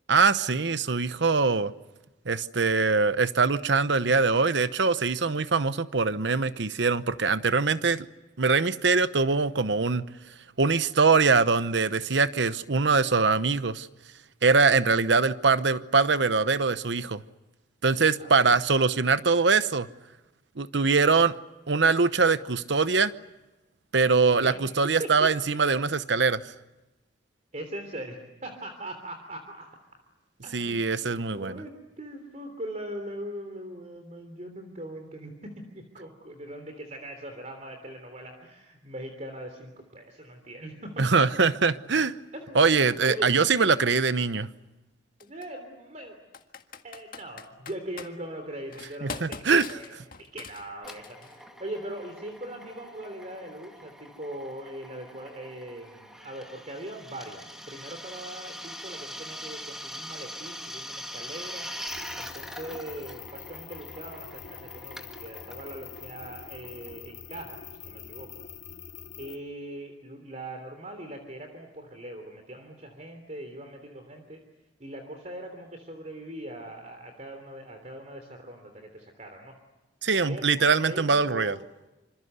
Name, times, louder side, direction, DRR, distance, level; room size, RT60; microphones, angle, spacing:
voice 1, 0.1-1.7 2.3-8.1 8.4-10.0 10.6-13.9 14.4-17.2 17.8-19.9 20.6-21.3 21.7-23.1 23.9-26.5 30.5-31.6 41.0-42.1 42.5-44.5 49.0-49.7 80.0-81.6, right 4 dB, 70° right, 13 dB, 0.9 m, -23 dB
voice 2, 27.5-29.8 30.4-41.4 42.3-43.4 45.2-46.2 46.8-68.3 69.2-74.4 74.8-79.6 80.2-81.7, right 1 dB, 40° right, 5 dB, 3.3 m, -41 dB
Computer keyboard, 43.5-43.6 45.2-45.5 46.3-48.1 48.7-51.4, left 4 dB, 50° left, 1.8 m, -42 dB
Drill, 50.8-67.2, equal, 5° right, 2.0 m, -43 dB
sound 1, 61.9-69.4, left 8 dB, 65° left, 2.4 m, -44 dB
27.0 x 27.0 x 8.1 m, 1.1 s
head